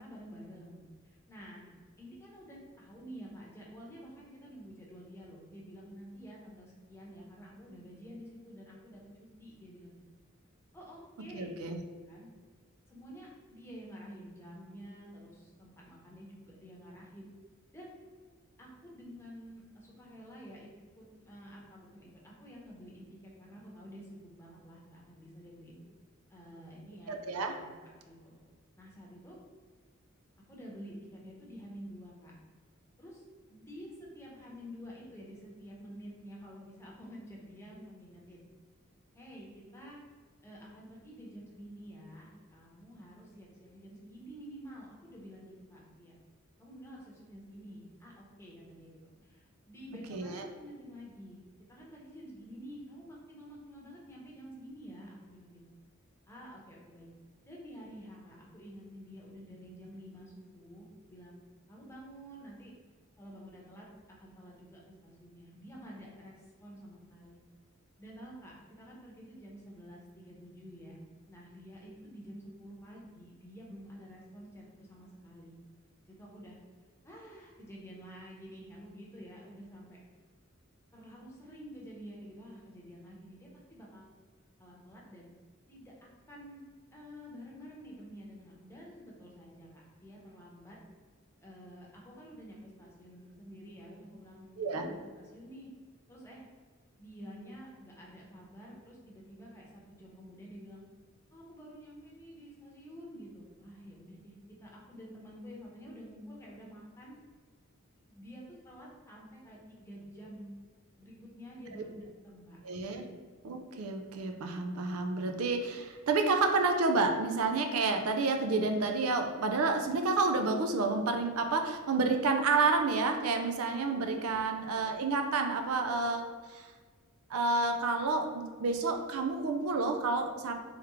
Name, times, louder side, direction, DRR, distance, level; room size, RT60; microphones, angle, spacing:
voice 1, 0.0-9.9 10.7-11.7 12.1-12.3 12.9-17.3 17.7-18.0 18.6-20.7 21.0-25.8 26.3-27.2 27.6-27.7 28.0-28.4 28.8-29.4 30.5-32.3 33.0-33.2 33.5-38.4 39.1-40.0 40.4-46.2 46.6-51.4 51.7-55.6 56.3-57.1 57.4-61.4 61.7-62.7 63.2-63.9 64.2-67.4 68.0-68.5 68.8-71.0 71.3-75.5 76.1-76.6 77.0-80.0 80.9-84.1 84.6-85.3 85.7-86.6 86.9-90.8 91.4-95.7 96.1-96.5 97.0-100.8 101.3-107.2 108.1-110.5 111.0-112.9 123.9-124.3, equal, 10° left, -4 dB, 0.8 m, -50 dB
voice 2, 11.3-11.8 27.1-27.5 50.1-50.5 94.6-94.8 112.6-113.0 113.4-126.2 126.5-126.7 127.3-130.5, right 3 dB, 90° right, 5 dB, 0.5 m, -30 dB
3.6 x 3.4 x 3.1 m, 1.5 s
head